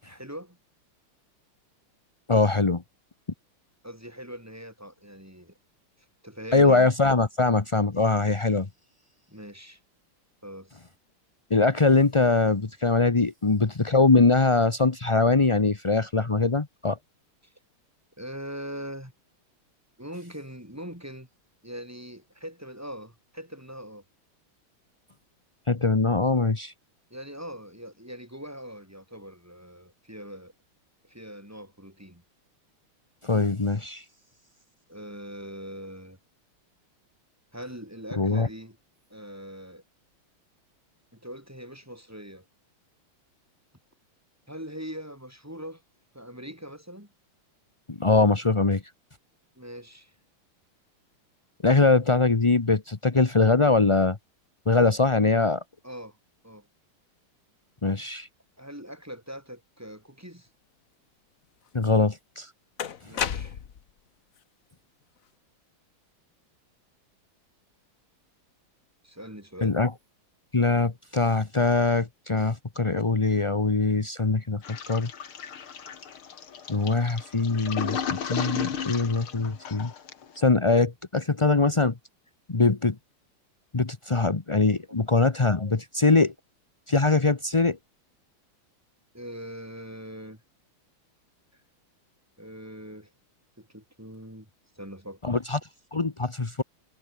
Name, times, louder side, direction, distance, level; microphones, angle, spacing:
voice 1, 0.0-0.6 3.8-5.5 6.2-6.9 9.3-9.8 10.4-10.8 17.4-17.5 18.2-19.1 20.0-21.3 21.6-24.0 27.1-30.5 31.0-32.2 34.9-36.2 37.5-38.8 39.1-39.8 41.1-42.4 44.5-45.8 46.1-47.1 49.6-50.1 55.8-56.2 56.4-56.7 58.6-60.5 63.1-63.6 69.0-70.0 89.1-90.4 92.4-93.1 93.6-94.5 94.7-95.4, equal, 5° right, 6.6 m, -41 dB
voice 2, 2.3-2.8 6.5-8.7 11.5-17.0 25.7-26.7 33.2-34.0 38.2-38.5 47.9-48.8 51.6-54.2 54.7-55.6 57.8-58.3 61.7-62.5 69.6-69.9 70.5-75.1 76.7-79.9 80.4-81.9 82.5-83.0 83.7-86.3 86.9-87.8 95.2-95.6 95.9-96.6, left 3 dB, 30° left, 0.6 m, -22 dB
sound 1, 61.8-61.9 62.8-63.9, left 8 dB, 45° left, 1.3 m, -31 dB
Toilet flush, 74.6-80.4, left 7 dB, 75° left, 2.8 m, -35 dB
omnidirectional pair, 2.4 m